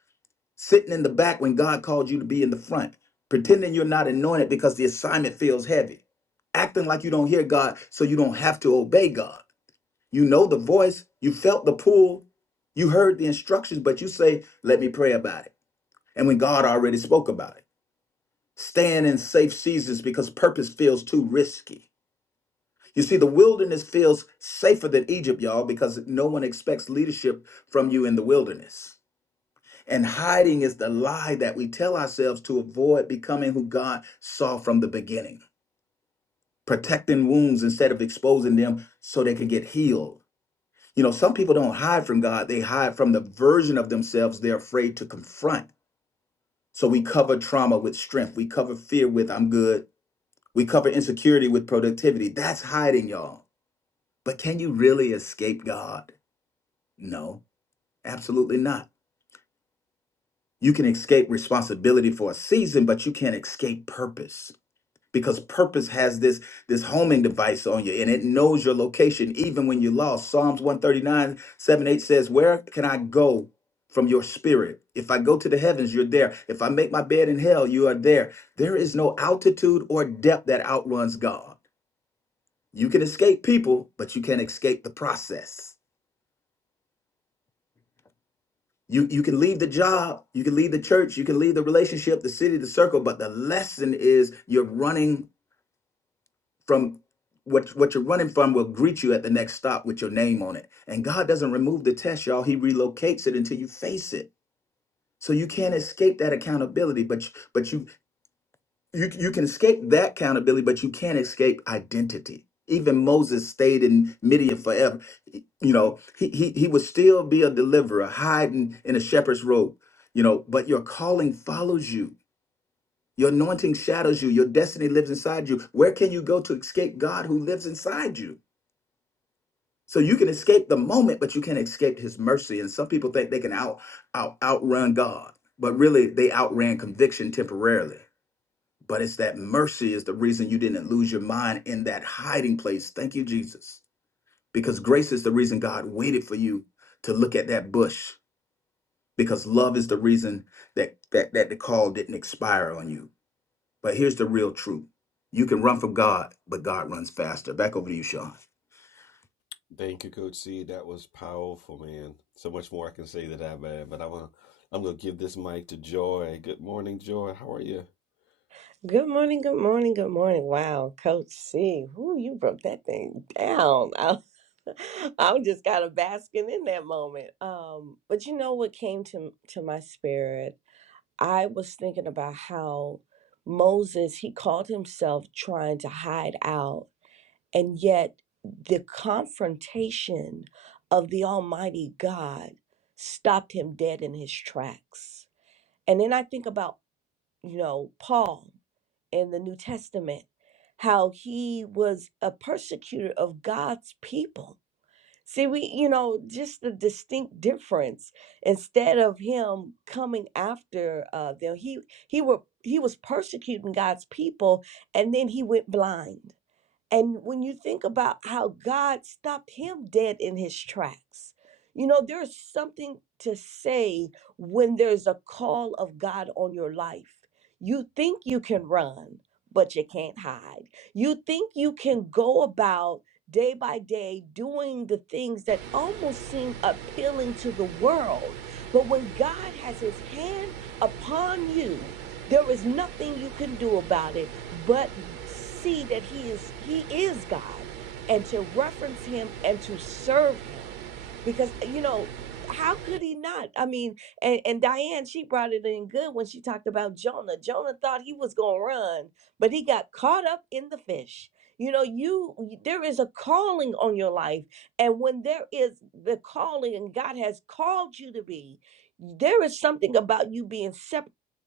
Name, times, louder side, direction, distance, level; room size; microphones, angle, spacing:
voice 1, 0.6-2.9 3.3-6.0 6.5-9.4 10.1-12.2 12.8-15.5 16.2-17.5 18.6-21.8 23.0-28.9 29.7-35.4 36.7-40.1 41.0-45.6 46.8-49.8 50.5-53.4 54.3-56.0 57.0-57.4 58.0-58.8 60.6-64.5 65.1-73.5 73.9-81.5 82.7-85.7 88.9-95.3 96.7-97.0 97.5-100.6 100.9-104.3 105.2-107.9 108.9-112.4 112.7-119.7 120.1-122.1 123.2-128.4 129.9-135.3 135.6-138.0 138.9-143.8 144.5-146.6 147.0-148.1 149.2-153.1 153.8-154.8 155.3-158.3, left 4 dB, 15° left, 0.5 m, -23 dB
voice 2, 159.8-167.9, left 11 dB, 85° left, 0.5 m, -34 dB
voice 3, 168.5-174.2 174.8-180.5 181.2-183.0 183.5-186.8 187.5-188.1 188.4-192.5 193.0-195.1 195.9-196.7 197.4-198.4 199.1-200.2 200.8-203.8 204.0-204.5 205.3-216.2 216.9-219.0 219.2-221.0 221.8-224.1 224.4-227.0 227.6-229.2 229.5-233.0 233.3-240.5 240.8-241.9 242.3-247.7 248.1-250.7 251.2-259.1 259.4-261.3 261.6-268.6 269.0-271.1, right 8 dB, 40° right, 0.5 m, -27 dB
sound 1, 235.5-253.0, right 8 dB, 85° right, 0.6 m, -39 dB
3.4 x 2.7 x 3.7 m
cardioid pair, 110°, 17 cm